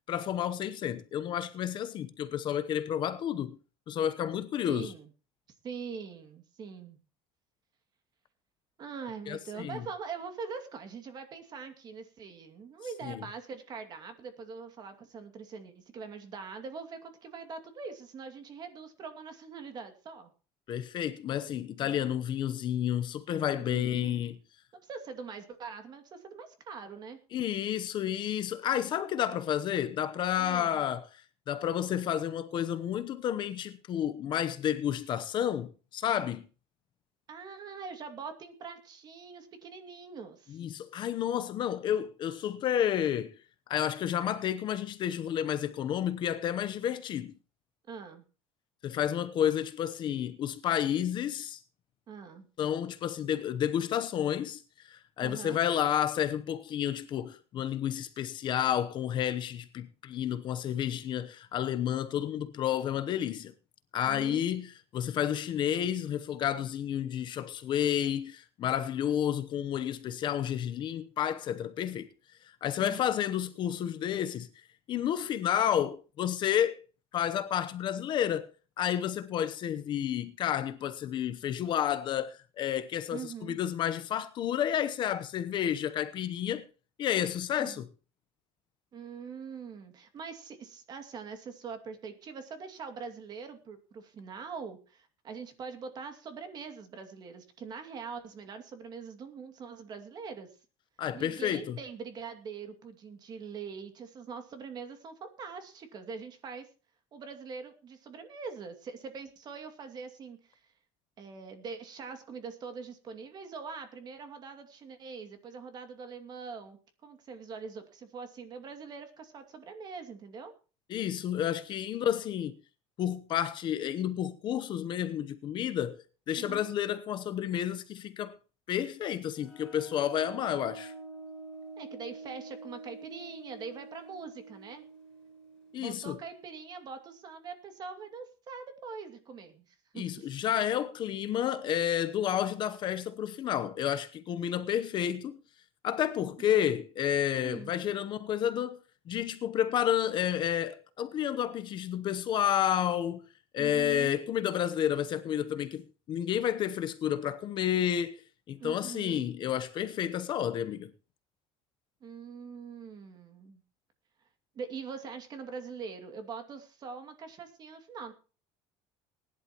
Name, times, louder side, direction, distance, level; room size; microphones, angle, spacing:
voice 1, 0.1-3.6 3.9-4.9 9.3-9.8 13.1-13.3 20.7-24.4 27.3-36.5 40.5-43.4 43.7-47.3 48.8-51.6 52.6-63.5 63.9-72.1 72.4-74.5 74.9-76.8 77.1-78.5 78.8-86.7 87.0-87.9 101.0-101.8 120.9-122.6 123.0-128.4 128.7-130.9 135.7-136.2 139.9-145.4 145.8-153.3 153.5-160.9, left 10 dB, 40° left, 0.9 m, -31 dB
voice 2, 4.7-5.1 5.6-7.0 8.8-20.3 21.8-22.0 23.6-24.2 24.8-27.2 30.4-30.8 37.3-40.6 47.9-48.2 52.1-52.5 55.2-55.6 64.1-64.4 72.8-73.0 83.1-83.6 87.6-87.8 88.9-100.5 101.1-106.7 107.1-110.6 111.2-120.5 126.4-126.7 131.8-134.9 135.8-139.6 139.9-140.3 146.5-146.7 147.4-147.7 153.6-154.2 158.6-159.3 162.0-163.6 164.5-168.1, right 5 dB, 35° right, 2.4 m, -43 dB
sound 1, 129.4-136.8, right 3 dB, 5° left, 6.1 m, -47 dB
20.0 x 11.0 x 3.0 m
cardioid pair, 155°, 12 cm